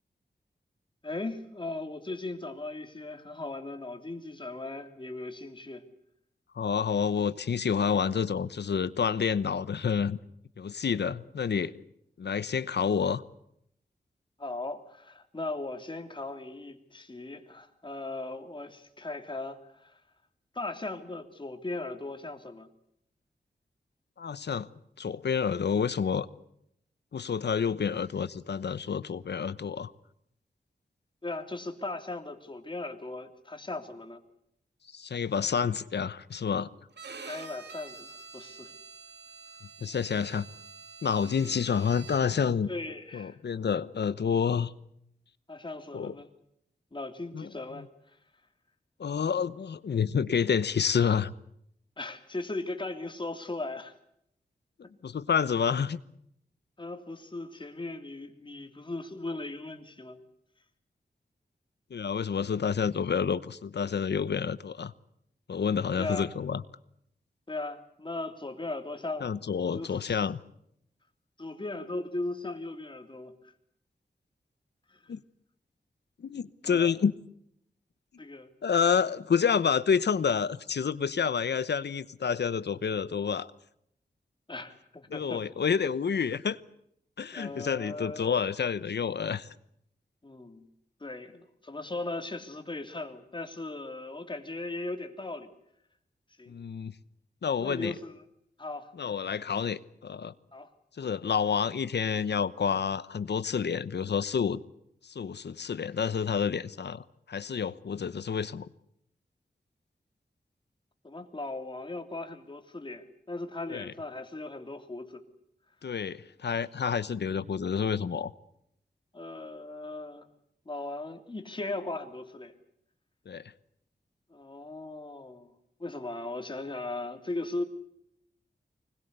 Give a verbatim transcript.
哎，呃，我最近找到一些很好玩的脑筋急转弯，你有没有兴趣？好啊，好啊，我挺喜欢玩这种就是锻炼脑的游戏的。那你来先考我。好，那我先考你一题，呃，我看一看啊，大象的左边耳朵像什么？大象左边耳朵为什么不说它右边耳朵，只单单说左边耳朵啊？对啊，就是大象的左边耳朵，它像什么呢？像一把扇子呀，是吧？像一把扇子，不是？我再想想，脑筋急转弯，大象对，左边的耳朵，它像什么呢？左，脑筋急转弯。呃，你会给点提示吗？其实你刚刚已经说出来了，不是扇子吗？它不是前面你你不是问了一个问题吗？对啊，为什么是大象左边耳朵，不是大象的右边耳朵啊？我问的好像是这对啊，个吧？对啊，那左边耳朵像不向左就是左向，左边耳朵不就是像右边耳朵吗？这个这个呃不像吧？对称的其实不像吧？应该像另一只大象的左边耳朵吧？这个我我有点无语，就像你的左呃耳，像你的右耳。嗯，对，怎么说呢？确实是对称，但是我感觉也有点道理。行，嗯，那我问你，那你就是好，那我来考你，呃，好，就是老王一天要刮很多次脸，比如说四五四五十次脸，但是他的脸上还是有胡子，这是为什么？什么老王要刮很多次脸，但是他脸上对还是有很多胡子。对，他还他还是留着胡子，这是为什么？呃，老王一天要刮很多次脸。对。哦，为什么啊我想想啊，这个是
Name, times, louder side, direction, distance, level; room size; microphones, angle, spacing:
voice 1, 1.0-5.9 14.4-20.0 20.5-22.7 31.2-34.2 37.2-38.7 41.4-41.5 42.7-43.4 45.5-46.3 46.9-48.2 52.0-54.0 54.8-54.9 56.8-60.2 66.0-66.3 67.5-69.3 69.7-70.2 71.4-73.5 74.9-75.0 76.6-76.9 78.2-78.5 84.5-85.5 87.3-88.4 90.2-90.7 91.0-95.5 96.4-96.5 97.6-98.2 98.6-98.9 100.5-100.7 111.0-115.2 119.1-120.3 120.6-122.5 124.3-125.5 125.8-127.6, left 2 dB, 30° left, 3.0 m, -38 dB
voice 2, 6.5-10.2 10.6-11.8 12.2-13.2 24.2-24.7 25.0-26.3 27.1-29.9 34.9-36.7 39.8-40.5 41.0-42.7 43.1-44.7 45.9-46.1 47.3-47.5 49.0-51.3 55.0-56.0 61.9-64.9 65.5-66.6 69.2-70.4 75.1-75.2 76.2-77.1 78.6-83.5 85.1-86.6 87.2-89.5 96.5-96.9 97.4-97.9 99.0-100.3 101.0-104.6 105.0-108.7 113.7-113.9 115.8-118.3 123.3-123.4, left 6 dB, 85° left, 1.0 m, -29 dB
Bowed string instrument, 36.9-42.5, right 5 dB, 90° right, 2.2 m, -47 dB
25.0 x 20.5 x 8.2 m
wide cardioid pair, 110°, 17 cm